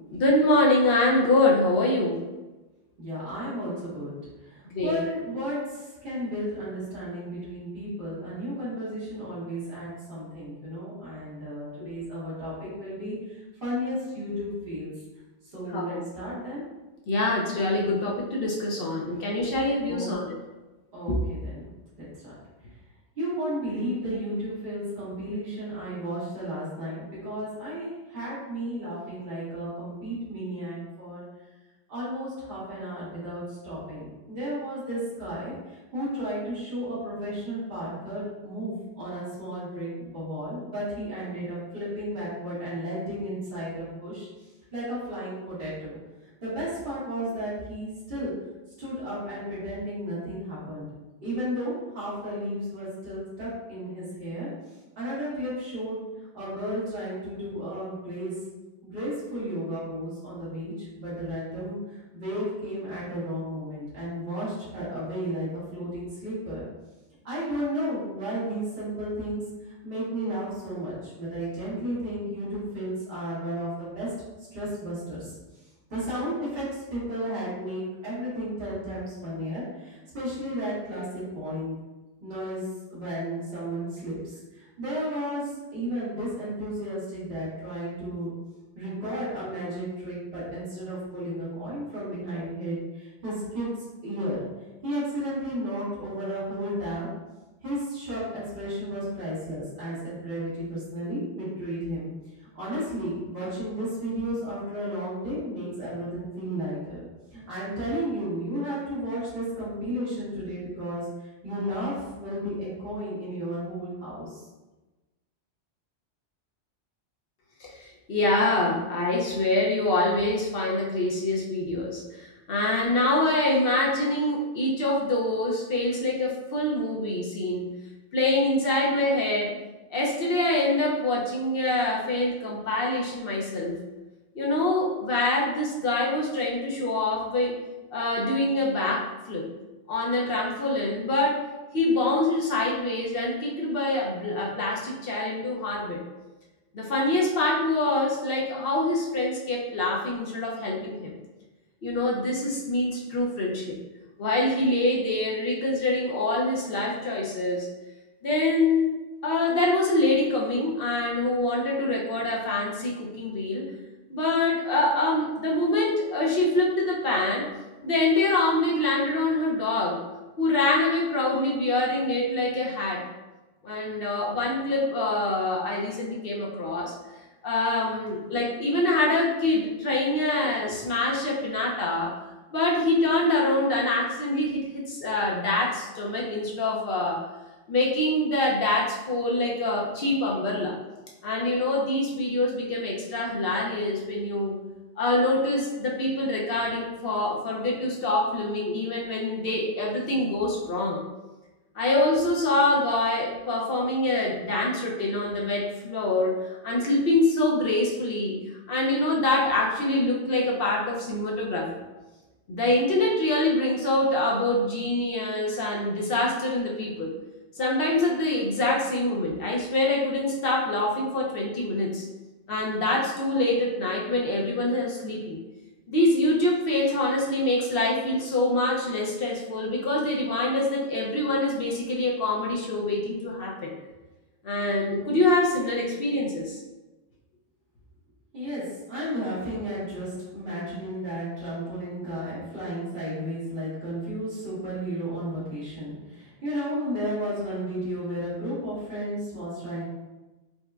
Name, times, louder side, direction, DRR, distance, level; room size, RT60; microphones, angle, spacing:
voice 1, 0.1-2.2 4.7-5.0 11.8-11.9 15.7-16.0 17.1-20.2 21.1-21.2 117.6-127.7 128.1-129.5 129.9-133.8 134.3-137.6 137.9-139.5 139.9-141.4 141.7-146.0 146.7-151.1 151.8-153.8 154.2-157.7 158.2-158.9 159.2-163.6 164.1-167.5 167.8-170.0 170.4-173.0 173.6-176.9 177.4-182.1 182.5-187.2 187.7-190.7 191.2-194.6 195.0-201.0 201.7-208.4 208.7-211.7 212.5-217.1 217.6-222.0 222.5-225.4 225.9-233.7 234.4-236.6, left 2 dB, 60° left, -3 dB, 0.8 m, -25 dB
voice 2, 3.0-4.1 4.4-4.6 4.8-13.2 13.6-14.9 15.5-16.6 19.1-19.3 19.9-20.2 20.9-21.7 22.0-22.3 23.2-31.2 31.9-35.5 35.9-44.3 44.7-46.0 46.4-48.3 48.8-50.8 51.2-54.5 55.0-56.0 56.3-58.3 58.8-61.8 62.1-66.6 67.2-69.4 69.8-74.1 74.5-75.3 75.9-81.7 82.2-84.3 84.8-88.3 88.7-93.7 94.0-94.4 94.8-97.1 97.6-102.1 102.5-107.0 107.3-111.1 111.4-114.3 238.3-249.8, equal, 55° right, -10 dB, 1.5 m, -33 dB
4.3 x 2.1 x 2.3 m, 1.1 s
omnidirectional pair, 1.2 m